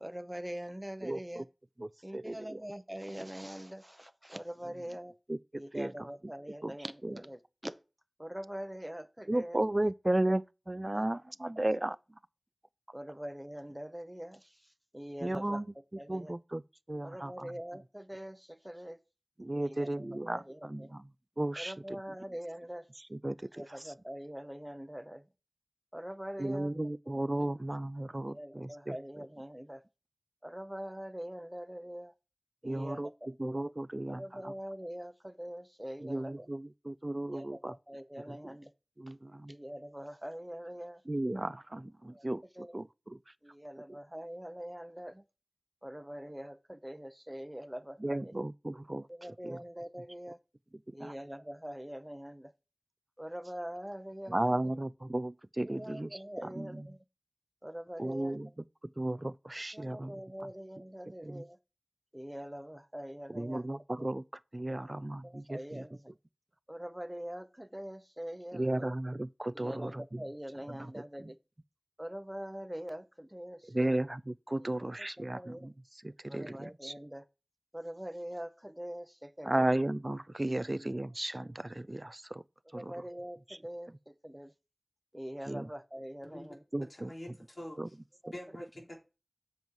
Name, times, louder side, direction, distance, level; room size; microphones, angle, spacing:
voice 1, 0.0-1.5 2.0-5.1 5.6-7.7 8.2-9.9 10.9-11.1 11.6-11.9 12.9-14.6 14.9-15.6 16.0-16.3 17.0-19.0 19.5-20.9 21.6-22.9 23.6-25.2 25.9-26.7 27.1-27.5 28.3-29.8 30.4-32.1 32.6-33.3 34.1-36.5 37.3-38.7 39.5-41.0 42.1-42.2 42.5-42.8 43.4-45.2 45.8-48.3 49.1-50.4 50.9-52.5 53.2-54.4 55.6-57.0 57.6-58.4 59.7-61.6 62.1-63.6 64.8-66.1 66.7-68.9 69.5-71.4 72.0-74.0 74.6-74.9 75.3-75.7 76.3-77.3 77.7-79.7 80.6-80.7 82.7-84.5 85.1-86.6 88.2-88.3, equal, 15° right, 0.8 m, -43 dB
voice 2, 1.0-1.4 1.8-2.6 5.3-5.4 5.7-5.9 6.6-6.7 7.0-7.2 9.3-12.0 15.2-15.7 16.1-16.6 16.9-17.5 19.4-21.0 21.4-21.7 23.1-23.4 26.4-28.9 32.6-33.1 33.4-34.2 36.0-37.7 38.3-38.4 39.0-39.5 41.1-42.4 42.7-43.2 48.0-49.1 49.4-49.6 51.0-51.1 54.3-56.1 56.6-56.8 58.0-58.5 59.0-60.1 61.2-61.4 63.3-64.2 64.5-65.8 68.5-70.2 70.8-70.9 73.7-75.7 76.2-76.9 79.4-82.4 82.7-82.9 85.5-85.6 86.7-87.1 87.8-87.9, right 1 dB, 35° right, 0.4 m, -34 dB
voice 3, 86.9-88.0 88.3-89.0, left 1 dB, 60° left, 3.5 m, -46 dB
7.4 x 5.3 x 4.7 m
wide cardioid pair, 45°, 0 cm